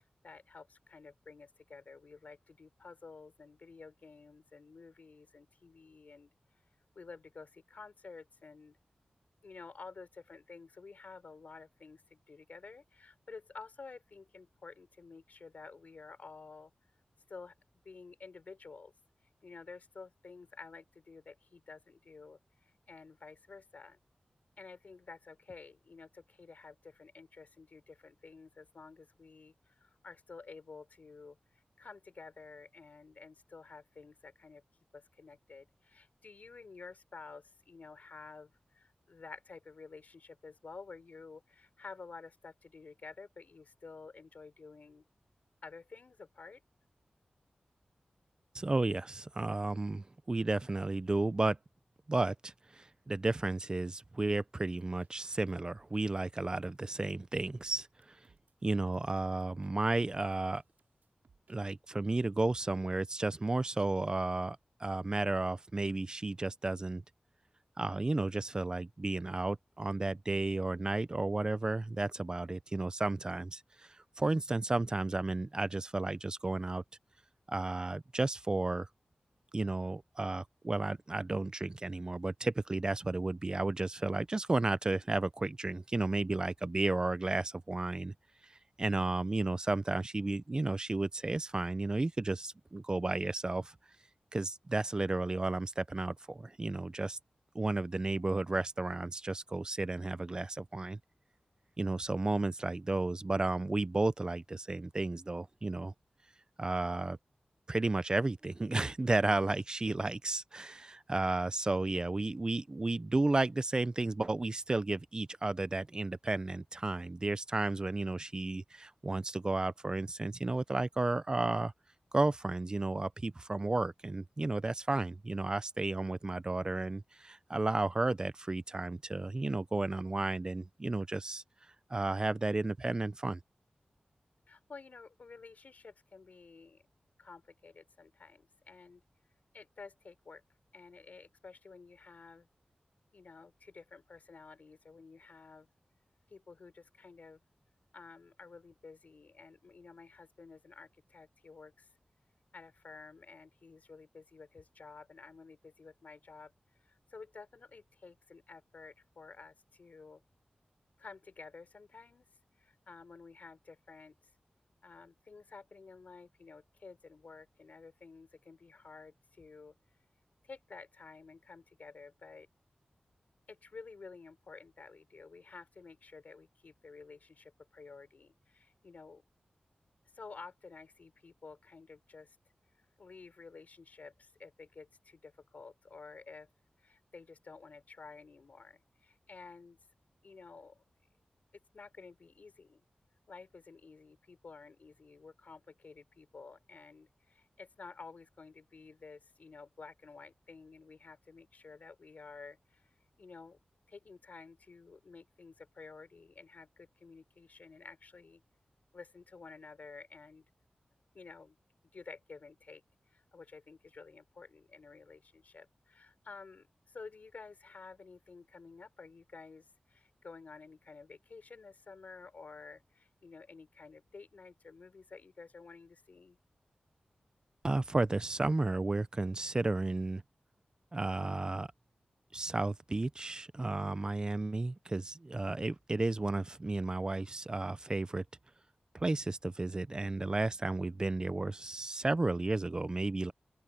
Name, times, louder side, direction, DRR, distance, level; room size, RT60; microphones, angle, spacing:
voice 1, 0.2-6.3 7.0-8.8 9.4-16.7 17.3-17.6 17.8-18.9 19.4-24.0 24.6-34.6 34.9-45.0 45.6-46.6 134.5-136.8 137.2-139.0 139.5-140.4 140.7-142.5 143.1-145.7 146.3-147.4 147.9-151.9 152.5-160.2 161.0-162.2 162.6-164.2 164.8-169.7 170.4-172.5 173.5-179.2 180.1-182.4 183.0-186.5 186.8-189.8 190.2-190.8 191.7-192.9 193.3-202.9 203.2-203.6 203.9-208.4 208.9-210.4 211.1-211.6 211.9-212.8 213.1-226.4, left 4 dB, 65° left, 5.9 m, -52 dB
voice 2, 48.5-51.6 52.1-57.9 58.6-60.6 61.5-67.0 67.8-73.6 74.2-76.8 77.5-78.9 79.5-88.1 88.8-93.7 94.3-97.2 97.5-101.0 101.8-105.9 106.6-107.2 107.7-121.7 122.1-131.4 131.9-133.4 227.6-230.2 230.9-231.7 232.3-238.2 238.9-243.3, right 2 dB, 30° right, 0.6 m, -33 dB
sound 1, 54.5-61.8, right 5 dB, 85° right, 5.0 m, -68 dB
open air
wide cardioid pair, 115°, 3 cm